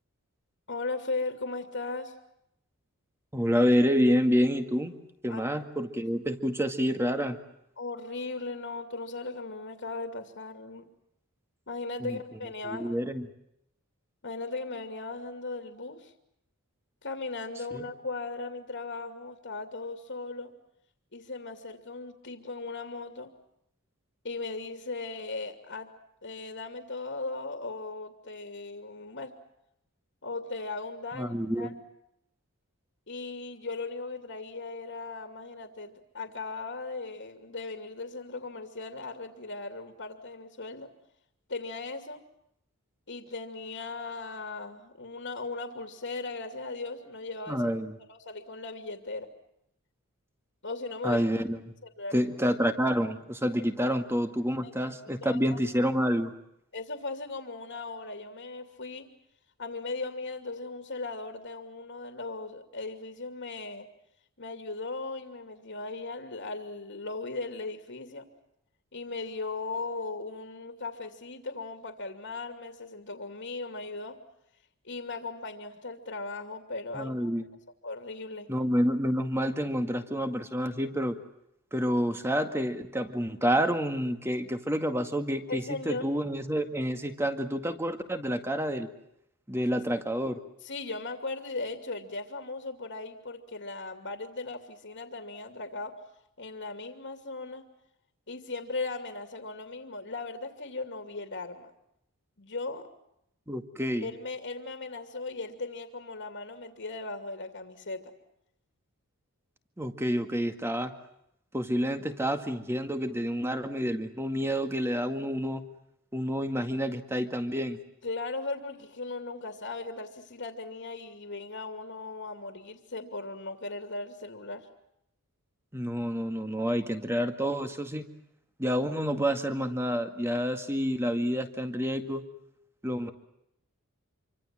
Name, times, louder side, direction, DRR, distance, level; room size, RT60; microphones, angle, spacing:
voice 1, 0.7-2.1 5.3-5.5 7.8-10.9 11.7-13.0 14.2-16.1 17.0-20.5 21.1-23.3 24.2-25.9 26.2-29.3 30.2-31.7 33.1-40.9 41.5-42.2 43.1-47.7 48.1-49.3 50.6-51.2 51.8-52.2 53.8-53.9 54.6-54.7 55.0-55.6 56.7-59.1 59.6-63.9 64.4-68.2 68.9-74.2 74.8-77.3 77.8-78.5 85.5-86.1 90.6-96.0 96.4-97.6 98.3-101.7 102.4-102.9 104.0-108.0 118.0-124.7, left 3 dB, 55° left, 6 dB, 2.7 m, -37 dB
voice 2, 3.3-5.0 5.2-7.4 12.0-12.2 12.6-13.3 17.7-17.8 31.2-31.8 47.5-47.9 51.0-51.6 52.1-56.3 76.9-77.4 78.5-81.2 81.7-88.9 89.5-90.4 103.5-104.1 109.8-110.9 111.5-115.6 116.1-117.8 125.7-128.1 128.6-132.2 132.8-133.1, equal, 10° right, 7 dB, 2.0 m, -28 dB
27.0 x 25.0 x 7.6 m, 0.79 s
head